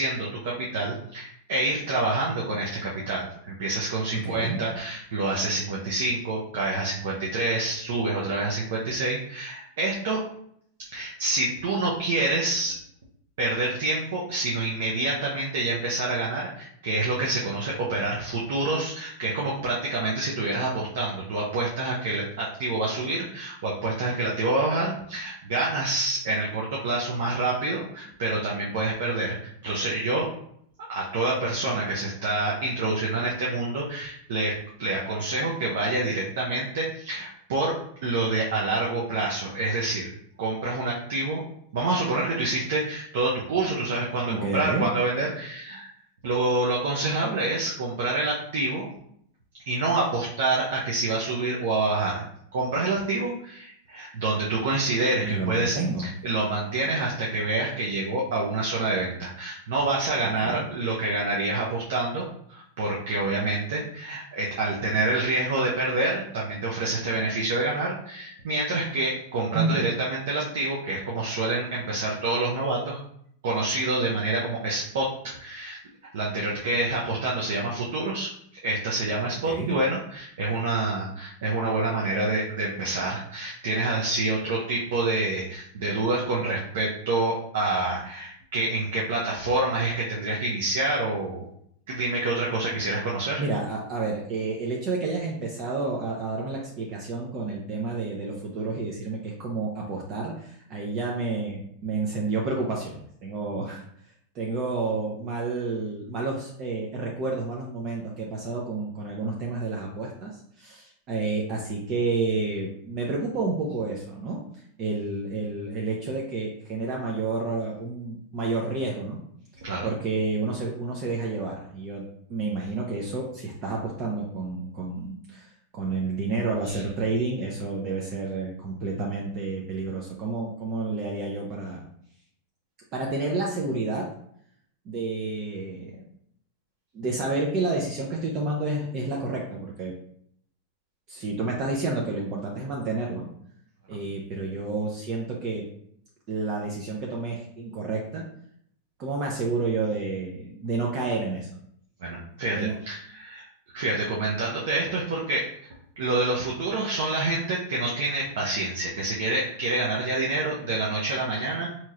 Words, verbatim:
haciendo tu capital e ir trabajando con este capital. Empiezas con cincuenta, lo haces cincuenta y cinco, caes a cincuenta y tres, subes otra vez a cincuenta y seis. Esto, si tú no quieres perder tiempo, sino inmediatamente ya empezar a ganar, que es lo que se conoce operar futuros, que es como prácticamente si estuvieras apostando. Tú apuestas a que el activo va a subir o apuestas a que el activo va a bajar, ganas en el corto plazo más rápido, pero también puedes perder. Entonces yo, a toda persona que se está introduciendo en este mundo, le, le aconsejo que vaya directamente por lo de a largo plazo. Es decir, compras un activo, vamos a suponer que tú hiciste todo tu curso, tú sabes cuándo Ok, comprar, cuándo vender. Lo, lo aconsejable es comprar el activo y no apostar a que si va a subir o a bajar. Compras el activo donde tú consideres y que lo puedes, mantengo. lo mantienes hasta que veas que llegó a una zona de venta. No vas a ganar Ok, lo que ganarías apostando, porque obviamente eh, al tener el riesgo de perder, también te ofrece este beneficio de ganar, mientras que comprando directamente el activo, que es como suelen empezar todos los novatos, conocido de manera como spot. La anterior que es apostando se llama futuros, esta se llama spot y ok. bueno, es una, es una buena manera de, de empezar. ¿Tienes así otro tipo de, de dudas con respecto a que, en qué plataformas es que tendrías que iniciar o dime qué otra cosa quisieras conocer? Mira, a, a ver, eh, el hecho de que hayas empezado a, a darme la explicación con el tema de, de los futuros y decirme que es como apostar, ahí ya me, me encendió preocupaciones. Tengo, tengo mal, malos eh, recuerdos, malos momentos que he pasado con, con algunos temas de las apuestas. Eh, así que me preocupa un poco eso, ¿no? El, el, el hecho de que genera mayor, un mayor riesgo, ¿no? Claro, Porque uno se, uno se deja llevar. Y yo me imagino que eso, si estás apostando con, con, con el dinero al hacer trading, eso debe ser eh, completamente peligroso. ¿Cómo, cómo le haría yo para, para tener la seguridad de, de saber que la decisión que estoy tomando es, es la correcta? Porque si tú me estás diciendo que lo importante es mantenerlo, eh, pero yo siento que la decisión que tomé es incorrecta, ¿cómo me aseguro yo de, de no caer en eso? bueno, De fíjate, no... fíjate, comentándote esto es porque lo de los futuros son la gente que no tiene paciencia, que se quiere, quiere ganar ya dinero de la noche a la mañana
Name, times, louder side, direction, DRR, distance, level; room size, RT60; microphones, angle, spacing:
voice 1, 0.0-10.2 10.9-12.7 13.4-29.4 29.6-30.3 30.9-37.7 38.0-40.1 40.4-41.4 41.7-45.9 46.2-48.9 49.7-52.2 52.5-55.8 56.0-73.0 73.4-75.8 76.1-78.3 78.6-91.5 91.9-93.4 119.6-119.9 126.7-126.8 152.0-153.5 153.7-155.5 156.0-161.7, right 2 dB, 75° right, -3 dB, 0.7 m, -27 dB
voice 2, 4.1-4.6 44.3-44.9 55.2-56.1 60.2-60.7 69.5-69.9 79.4-79.8 93.4-103.9 104.3-114.4 114.8-119.2 119.8-122.0 122.3-131.8 132.9-134.1 134.9-136.0 136.9-139.9 141.1-143.3 143.9-145.6 146.3-148.2 149.0-151.5 152.6-152.8, right 3 dB, 40° right, -1 dB, 0.6 m, -30 dB
4.3 x 2.9 x 2.4 m, 0.67 s
supercardioid pair, 145°, 0 cm